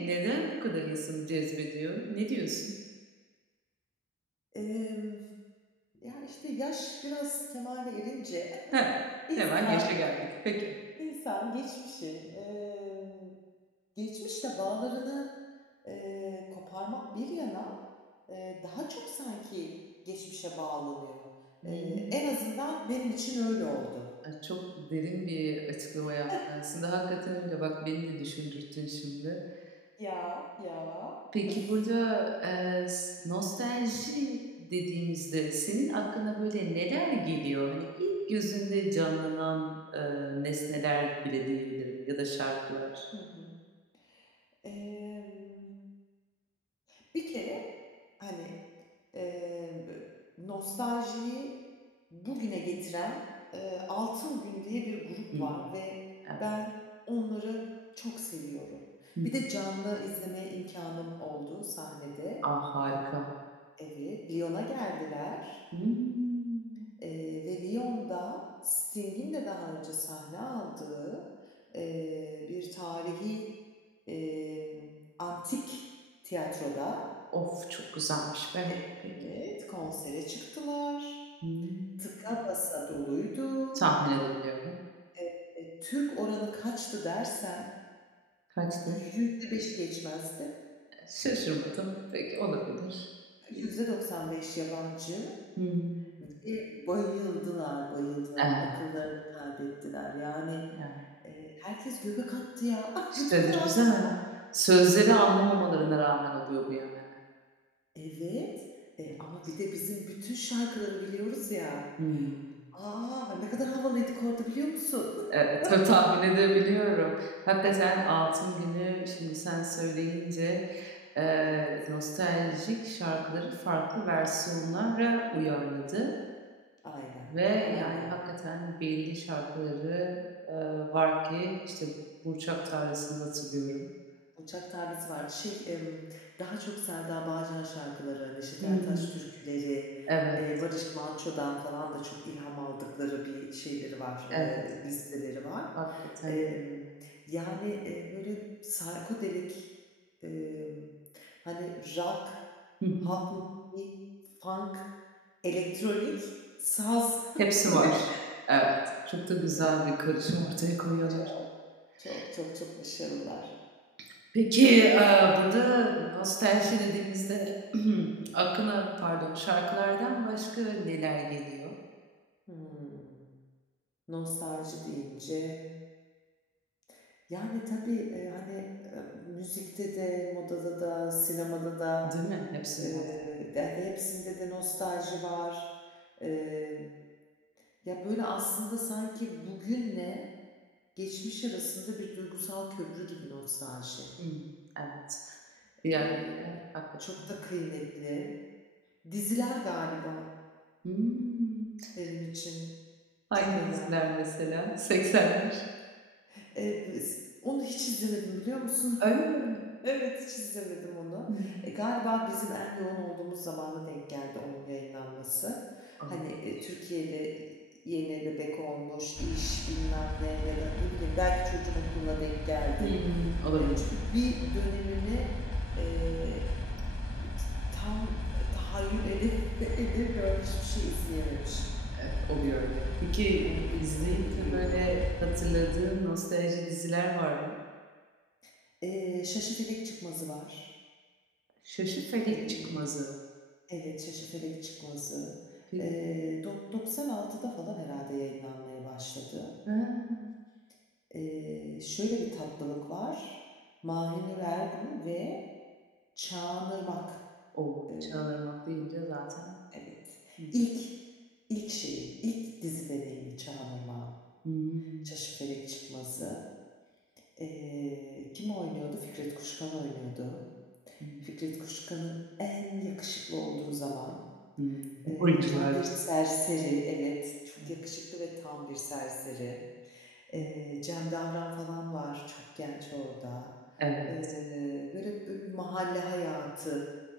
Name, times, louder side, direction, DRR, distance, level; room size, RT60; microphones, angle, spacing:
voice 1, 0.0-2.7 8.7-8.9 9.4-10.2 10.4-10.7 21.6-22.1 24.2-29.4 31.3-43.1 55.3-55.5 56.3-56.4 59.2-59.3 62.4-63.3 65.7-66.9 77.3-78.7 81.4-82.0 83.8-84.7 88.6-89.0 91.1-93.1 93.5-93.6 95.6-96.2 98.4-98.7 100.7-100.9 103.1-104.1 104.5-107.1 112.0-112.6 115.3-126.1 127.3-131.9 132.2-133.8 138.6-139.1 140.1-140.4 144.3-144.5 145.8-145.9 146.2-146.4 147.0-147.1 152.8-153.2 157.4-157.9 158.5-158.7 159.1-161.3 162.0-162.2 164.3-171.7 182.0-183.0 194.2-194.5 194.8-195.2 195.8-196.6 200.8-201.9 203.3-205.6 209.0-209.6 211.3-211.6 216.0-216.2 222.8-223.8 231.9-233.4 233.8-237.5 241.7-242.4 242.7-243.1 245.7-245.8 249.7-250.3 257.5-257.9 258.1-259.5 260.4-260.5 264.4-265.2 271.0-271.3 274.6-275.8 277.6-277.7 280.3-280.5 283.8-284.1, right 3 dB, 60° right, 1 dB, 0.4 m, -30 dB
voice 2, 4.5-5.2 6.0-8.6 9.3-9.8 11.0-13.3 14.0-15.3 15.8-17.7 18.3-19.7 20.0-21.3 21.6-24.1 26.0-26.4 30.0-31.2 31.5-31.6 43.1-43.5 44.6-45.7 46.9-47.6 48.2-48.5 49.1-50.0 50.4-51.5 52.1-53.2 53.5-56.0 56.4-56.7 57.1-57.6 58.0-62.4 63.8-65.6 67.0-71.2 71.7-73.5 74.1-75.8 76.2-77.1 78.6-78.8 79.1-81.2 82.0-83.8 85.1-85.3 85.5-87.7 89.0-90.5 93.4-95.3 96.2-98.5 98.8-100.6 101.2-104.1 108.0-108.5 109.0-111.9 112.1-112.2 112.7-115.3 115.6-115.7 121.4-121.6 126.8-127.3 127.6-128.2 134.4-140.1 140.4-149.6 150.2-152.4 153.0-153.4 153.7-153.9 154.4-154.9 155.4-156.3 156.6-157.3 157.7-158.2 159.5-159.7 161.2-161.5 162.0-163.5 168.0-168.3 172.5-173.3 174.1-175.8 176.9-177.0 177.3-182.1 182.8-185.7 186.2-186.9 187.8-190.2 191.0-194.2 195.9-196.5 197.0-198.3 199.0-200.3 202.0-202.7 203.3-204.1 206.3-207.1 207.4-209.0 209.8-217.3 217.8-222.9 223.6-225.3 225.8-226.4 227.2-227.3 227.7-231.7 233.4-234.9 238.8-240.7 242.3-242.8 243.7-245.4 245.8-249.5 251.1-253.4 253.8-255.4 256.2-257.2 257.9-258.3 259.7-260.0 260.3-260.9 261.5-264.2 265.0-266.4 267.4-270.4 270.9-274.2 275.0-283.5 284.1-286.8, left 1 dB, 20° left, -2 dB, 0.4 m, -36 dB
noise ambient, 219.2-235.9, left 1 dB, 80° left, 0.6 m, -33 dB
5.1 x 2.4 x 2.4 m, 1.4 s
head